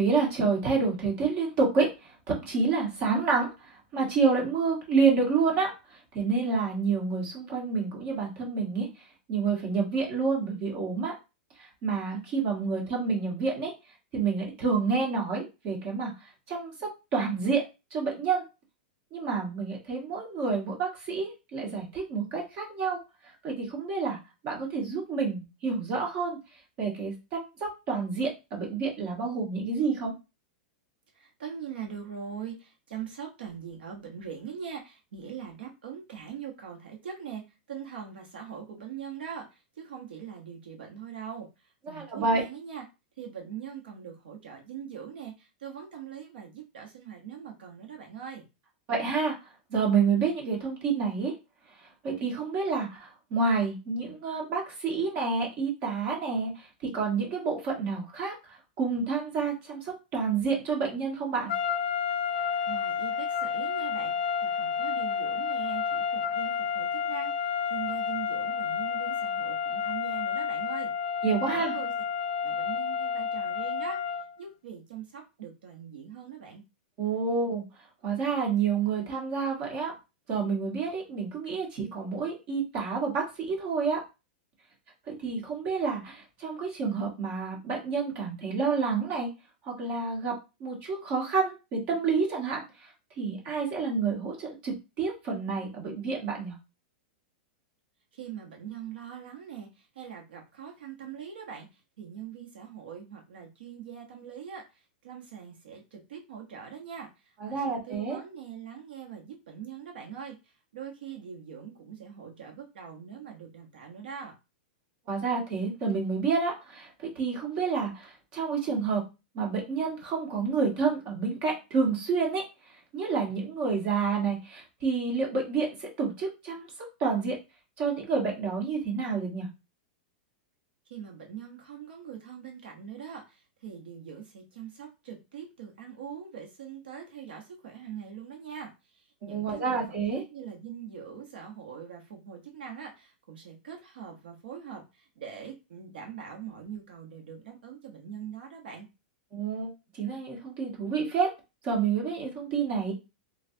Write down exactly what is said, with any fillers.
Đấy là trời thay đổi thời tiết liên tục ấy, thậm chí là sáng nắng mà chiều lại mưa liền được luôn á. Thế nên là nhiều người xung quanh mình cũng như bản thân mình ấy, nhiều người phải nhập viện luôn bởi vì ốm á. Mà khi mà người thân mình nhập viện ấy, thì mình lại thường nghe nói về cái mà chăm sóc toàn diện cho bệnh nhân. Nhưng mà mình lại thấy mỗi người, mỗi bác sĩ lại giải thích một cách khác nhau. Vậy thì không biết là bạn có thể giúp mình hiểu rõ hơn về cái chăm sóc toàn diện ở bệnh viện là bao gồm những cái gì không? Tất nhiên là được rồi. Chăm sóc toàn diện ở bệnh viện đó nha, nghĩa là đáp ứng cả nhu cầu thể chất nè, tinh thần và xã hội của bệnh nhân đó, chứ không chỉ là điều trị bệnh thôi đâu. Ra Ngoài là thuốc vậy. men đó nha, thì bệnh nhân còn được hỗ trợ dinh dưỡng nè, tư vấn tâm lý và giúp đỡ sinh hoạt nếu mà cần nữa đó bạn ơi. Vậy ha, giờ mình mới biết những cái thông tin này ấy. Vậy thì không biết là ngoài những, ơ, bác sĩ nè, y tá nè, thì còn những cái bộ phận nào khác cùng tham gia chăm sóc toàn diện cho bệnh nhân không bạn? Ngoài y bác sĩ nha bạn, thì còn có điều dưỡng nè, kỹ thuật viên phục hồi chức năng, chuyên gia dinh dưỡng và nhân viên xã hội cũng tham gia nữa đó bạn ơi. Nhiều quá Mỗi ha. người sẽ và bệnh nhân theo vai trò riêng đó, giúp việc chăm sóc được toàn diện hơn đó bạn. Ồ, hóa ra là nhiều người tham gia vậy á. Giờ mình mới biết ấy, mình cứ nghĩ là chỉ có mỗi y tá và bác sĩ thôi á. Vậy thì không biết là trong cái trường hợp mà bệnh nhân cảm thấy lo lắng này, hoặc là gặp một chút khó khăn về tâm lý chẳng hạn, thì ai sẽ là người hỗ trợ trực tiếp phần này ở bệnh viện bạn nhỉ? Khi mà bệnh nhân lo lắng nè, hay là gặp khó khăn tâm lý đó bạn, thì nhân viên xã hội hoặc là chuyên gia tâm lý á, lâm sàng sẽ trực tiếp hỗ trợ đó nha. Hóa Họ ra sẽ là tư thế. vấn nè, lắng nghe và giúp bệnh nhân đó bạn ơi. Đôi khi điều dưỡng cũng sẽ hỗ trợ bước đầu nếu mà được đào tạo nữa đó. Hóa ra là thế, giờ mình mới biết á. Vậy thì không biết là trong cái trường hợp mà bệnh nhân không có người thân ở bên cạnh thường xuyên ấy, nhất là những người già này, thì liệu bệnh viện sẽ tổ chức chăm sóc toàn diện cho những người bệnh đó như thế nào được nhỉ? Khi mà bệnh nhân không có người thân bên cạnh nữa đó, thì điều dưỡng sẽ chăm sóc trực tiếp từ ăn uống, vệ sinh tới theo dõi sức khỏe hàng ngày luôn đó nha. Ồ, Những hóa cái ra bộ là phận khác thế. như là dinh dưỡng, xã hội và phục hồi chức năng á, cũng sẽ kết hợp và phối hợp để ừ, đảm bảo mọi nhu cầu đều được đáp ứng cho bệnh nhân đó đó bạn. Ồ, chính là những thông tin thú vị phết. Giờ mình mới biết những thông tin này.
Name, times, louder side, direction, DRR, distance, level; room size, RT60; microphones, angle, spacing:
voice 1, 0.0-8.9 9.3-11.1 11.6-13.7 14.1-17.6 17.9-18.4 19.1-24.2 24.4-26.4 26.8-30.1 41.9-42.4 48.9-49.4 49.7-51.3 52.0-61.5 71.2-71.8 77.0-77.6 78.0-79.9 80.3-84.0 85.1-89.3 89.6-92.9 93.2-96.5 107.4-108.2 115.1-119.0 119.3-122.4 122.9-126.7 127.0-127.4 127.8-129.5 139.3-140.2 149.3-149.7 150.0-151.3 151.6-152.9, right 5 dB, 35° right, -1 dB, 1.3 m, -29 dB
voice 2, 31.1-42.8 43.2-48.4 62.3-64.1 64.4-70.9 71.4-71.9 72.4-76.6 98.1-114.3 130.9-148.9, right 8 dB, 85° right, 1 dB, 0.9 m, -42 dB
sound 1, 61.5-74.3, left 7 dB, 70° left, 0.4 m, -30 dB
4.2 x 2.3 x 2.7 m, 0.27 s
supercardioid pair, 160°, 5 cm